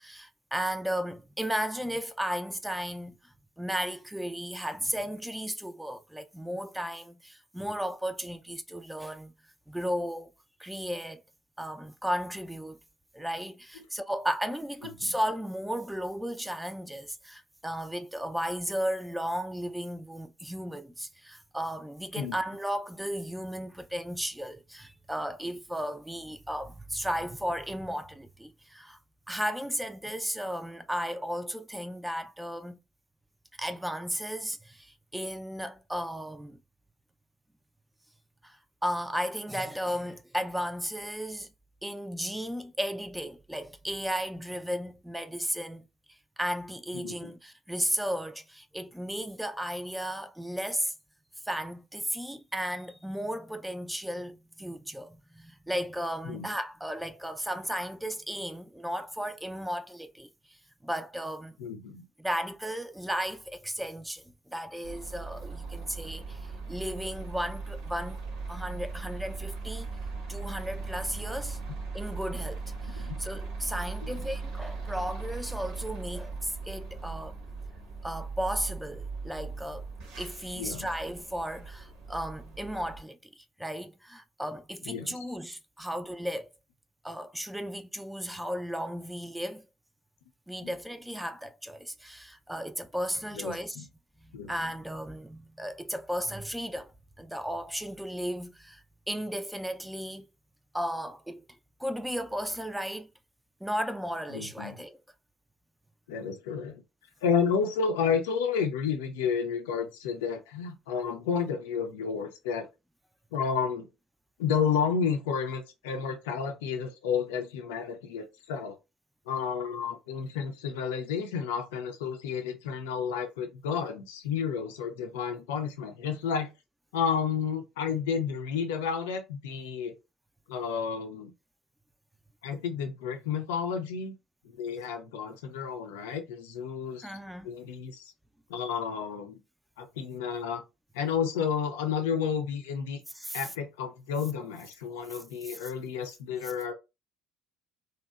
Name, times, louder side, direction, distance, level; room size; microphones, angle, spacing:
voice 1, 0.0-3.2 3.6-9.3 9.7-10.3 10.6-11.2 11.6-12.8 13.1-29.0 29.3-32.8 33.6-36.6 38.4-41.5 41.8-45.9 46.4-50.9 51.4-60.6 60.8-61.5 62.2-64.2 64.5-68.2 68.5-69.9 70.3-71.6 71.9-77.4 78.0-79.8 80.2-86.5 87.0-89.6 90.5-93.9 94.4-96.9 97.2-100.3 100.7-101.4 101.8-103.1 103.6-105.0 137.0-137.5 143.1-143.4 145.5-145.7 146.4-146.5, equal, 5° right, 0.3 m, -35 dB
voice 2, 61.6-62.0 73.1-73.2 74.1-74.2 80.6-80.9 84.8-85.1 90.6-90.7 93.3-93.9 94.3-94.5 104.3-104.8 106.1-106.8 107.2-112.7 113.3-113.9 114.4-118.8 119.3-126.5 126.9-129.9 130.5-131.3 132.4-134.1 134.6-137.1 137.4-138.0 138.5-139.4 139.8-140.6 140.9-143.0 143.3-146.7, left 6 dB, 80° left, 0.4 m, -31 dB
sound 1, 64.8-83.0, right 4 dB, 70° right, 0.7 m, -39 dB
2.7 x 2.0 x 2.2 m
hypercardioid pair, 55°, 0 cm